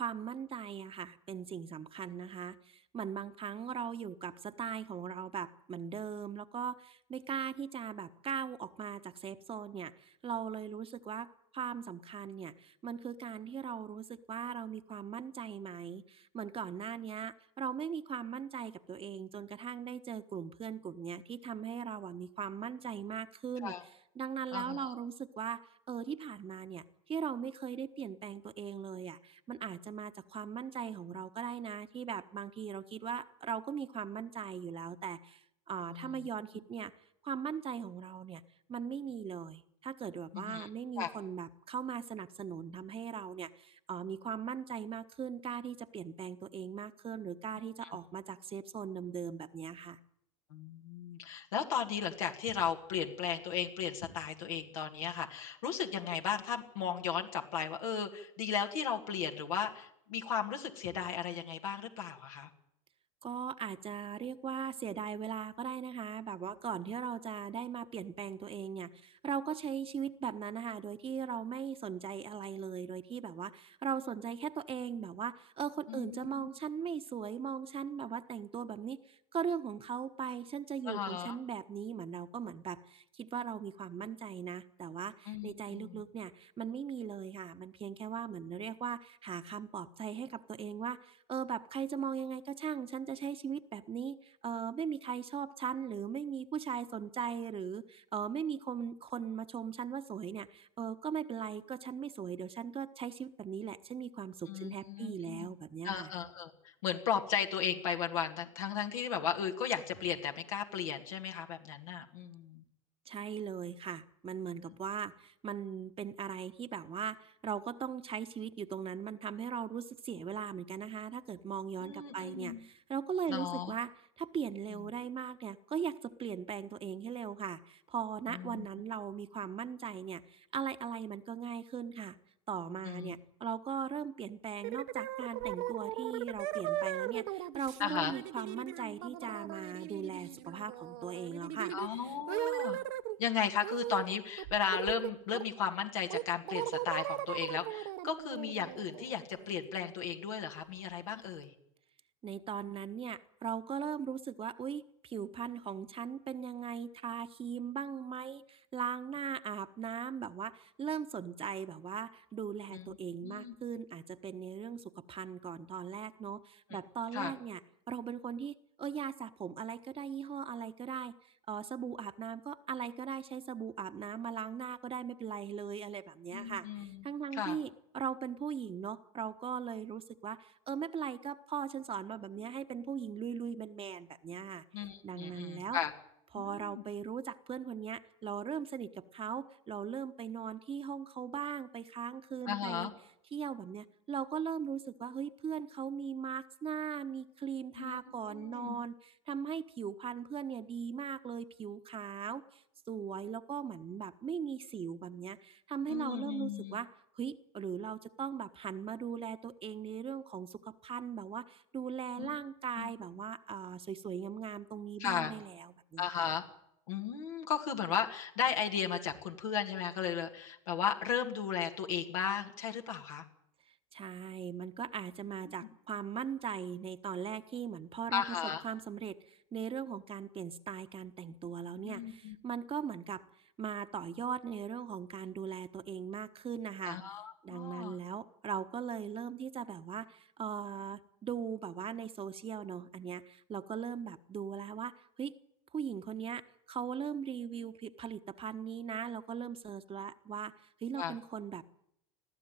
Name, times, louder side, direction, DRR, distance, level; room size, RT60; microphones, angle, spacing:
voice 1, 0.0-23.7 24.1-36.9 37.2-38.4 38.7-50.0 63.2-106.1 113.1-132.2 132.5-142.0 152.2-167.6 167.9-171.1 171.5-185.8 186.3-192.9 193.3-202.6 202.9-216.3 223.9-233.3 233.6-237.0 237.4-245.3 245.7-251.6, right 7 dB, 30° right, 9 dB, 1.2 m, -39 dB
voice 2, 24.5-24.9 35.9-36.2 40.3-40.7 41.0-41.1 50.5-62.5 75.9-76.5 80.9-81.4 85.3-86.0 104.5-105.5 105.8-106.5 106.8-112.6 114.6-114.7 121.8-122.6 123.3-123.7 128.3-128.7 132.8-133.1 137.8-138.1 141.7-142.8 143.2-151.5 162.7-162.9 163.2-163.5 167.1-167.3 176.3-177.0 177.3-177.6 184.7-185.9 186.4-186.8 192.5-192.9 197.8-198.0 198.3-198.8 205.9-206.8 212.2-212.3 212.8-212.9 215.0-215.3 216.0-216.4 216.9-223.3 225.4-225.7 228.1-228.6 231.8-232.4 236.9-238.0 251.0-251.2, left 8 dB, 80° left, 3 dB, 2.1 m, -35 dB
sound 1, 134.6-143.2 143.6-144.1 144.4-145.6 146.1-149.8, right 16 dB, 65° right, 0.7 m, -38 dB
21.0 x 14.5 x 9.2 m, 0.75 s
hypercardioid pair, 75°, 18 cm